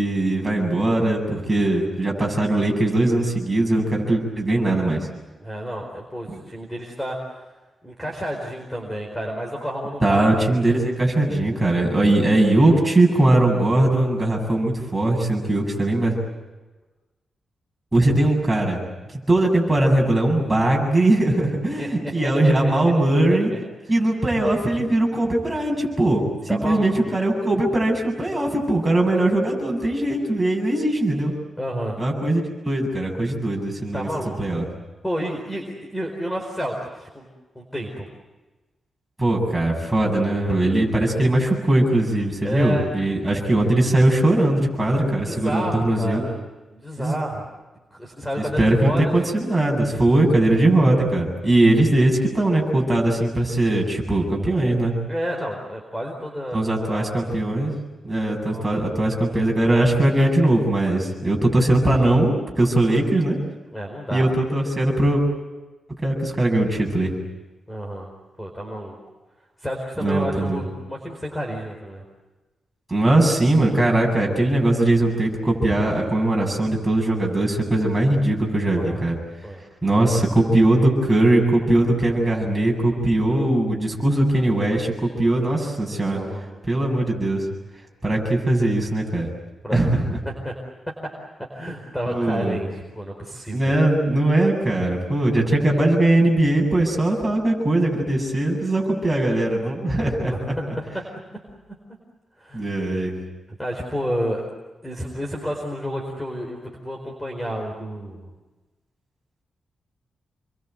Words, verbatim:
e vai embora, porque já passaram o Lakers dois anos seguidos, eu não quero que eles ganhem nada mais. É, não, é, pô, o time deles tá encaixadinho também, cara, mas o Oklahoma não Tá, o time deles é encaixadinho, cara. É Jokic com Aaron Gordon, um garrafão muito forte, sendo que o Jokic também vai. Você tem um cara que toda temporada regular é um bagre, que é o Jamal Murray, que no playoff ele vira o Kobe Bryant, pô. Simplesmente o cara é o Kobe Bryant no playoff, pô. O cara é o melhor jogador, não tem jeito. E aí não existe, entendeu? Uhum. É uma coisa de doido, cara. É uma coisa de doido esse tá negócio do playoff. Pô, e, e, e, e o nosso Celtics? Um tempo. Pô, cara, foda, né? Ele parece que ele machucou, inclusive, você é... viu? E acho que ontem ele saiu chorando de quadra, cara, segurando o tornozelo. Bizarro. Espero que não tenha acontecido nada. Se for cadeira de roda, cara. E eles, eles que estão, né, cotados assim pra ser, tipo, campeões, né? É, não, é quase toda. São os atuais campeões. É, os atuais campeões, a galera acha que vai ganhar de novo, mas eu tô torcendo pra não, porque eu sou Lakers, né? É, não dá. E eu tô torcendo pro. Eu quero que os caras ganhem o título aí. Aham, uhum. Pô, tá maluco. Você acha que também vai ser um time sem carinho também? Ah, sim, mano, caraca, aquele negócio de Jason Tatum copiar a comemoração de todos os jogadores foi a coisa mais ridícula que eu já vi, cara. Nossa, copiou do Curry, copiou do Kevin Garnett, copiou o discurso do Kanye West, copiou, nossa senhora, pelo amor de Deus. Pra que fazer isso, né, cara? Tava carente, pô, não é possível. Né? Não é, cara. Pô, já tinha acabado de ganhar N B A, pô, é só falar qualquer coisa, agradecer, não precisa copiar a galera, não. É. Ah, tipo, esse, esse próximo jogo aqui que eu, eu vou acompanhar o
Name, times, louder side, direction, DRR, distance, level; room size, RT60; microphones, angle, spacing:
voice 1, 0.0-5.0 6.3-6.4 10.0-16.2 17.9-18.8 19.3-23.5 23.9-31.3 32.0-34.1 34.4-34.6 39.2-46.3 47.0-47.2 48.6-54.9 56.5-57.7 58.0-63.4 64.1-65.2 66.0-67.1 70.0-70.6 72.9-79.2 79.8-86.2 86.7-87.4 88.0-89.3 89.7-90.2 92.1-92.6 93.5-100.3 102.5-103.1, right 1 dB, 10° right, -1 dB, 7.7 m, -20 dB
voice 2, 5.4-7.2 7.8-10.2 21.8-21.9 22.2-22.5 23.3-23.6 26.5-26.9 31.6-32.0 33.9-34.6 35.0-37.3 37.5-38.1 40.4-40.5 42.4-42.9 45.3-46.4 46.7-47.4 47.9-49.3 55.1-57.4 58.5-58.8 63.7-64.4 67.7-68.1 68.4-69.0 69.6-72.0 78.7-79.1 79.4-79.6 86.1-86.6 89.6-89.9 90.2-90.6 91.0-91.1 91.5-93.8 100.3-100.4 100.9-101.0 102.4-102.9 103.6-104.5 104.8-108.3, equal, 10° left, 1 dB, 4.5 m, -30 dB
28.5 x 23.5 x 7.9 m, 1.2 s
wide cardioid pair, 135°, 0 cm